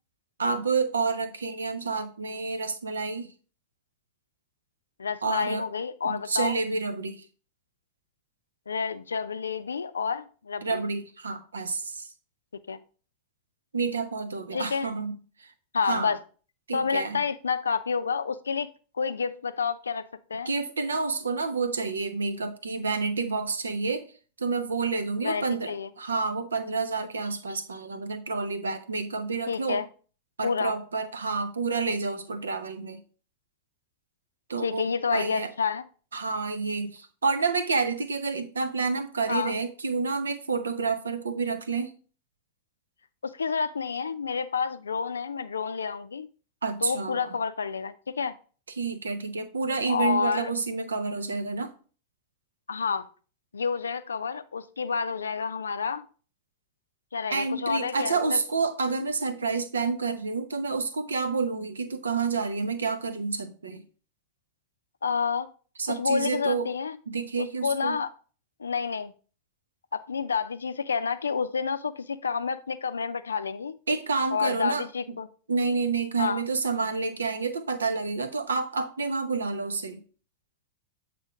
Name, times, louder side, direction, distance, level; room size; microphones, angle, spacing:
voice 1, 0.4-3.3 5.2-5.7 6.0-7.2 10.6-12.1 13.7-15.1 15.4-15.5 15.9-16.1 16.7-17.2 20.5-24.1 24.4-29.8 30.4-33.0 34.5-35.5 36.1-41.9 46.6-47.2 48.8-51.7 57.3-63.8 65.8-66.7 67.1-68.0 73.9-74.9 75.5-80.0, right 4 dB, 70° right, 0.7 m, -29 dB
voice 2, 5.0-6.6 8.7-10.9 12.7-12.8 14.5-14.9 15.7-16.2 16.7-20.5 25.2-25.9 29.5-29.9 30.4-30.7 34.6-35.9 39.3-39.5 43.2-46.3 46.8-48.3 49.9-50.5 52.7-53.1 53.5-56.0 57.1-58.4 65.0-65.5 65.9-67.0 67.4-68.1 68.6-69.1 69.9-73.7 74.3-75.3 76.2-76.4, left 5 dB, 75° left, 0.4 m, -29 dB
7.5 x 3.4 x 4.9 m
figure-of-eight pair, 90°, 0 cm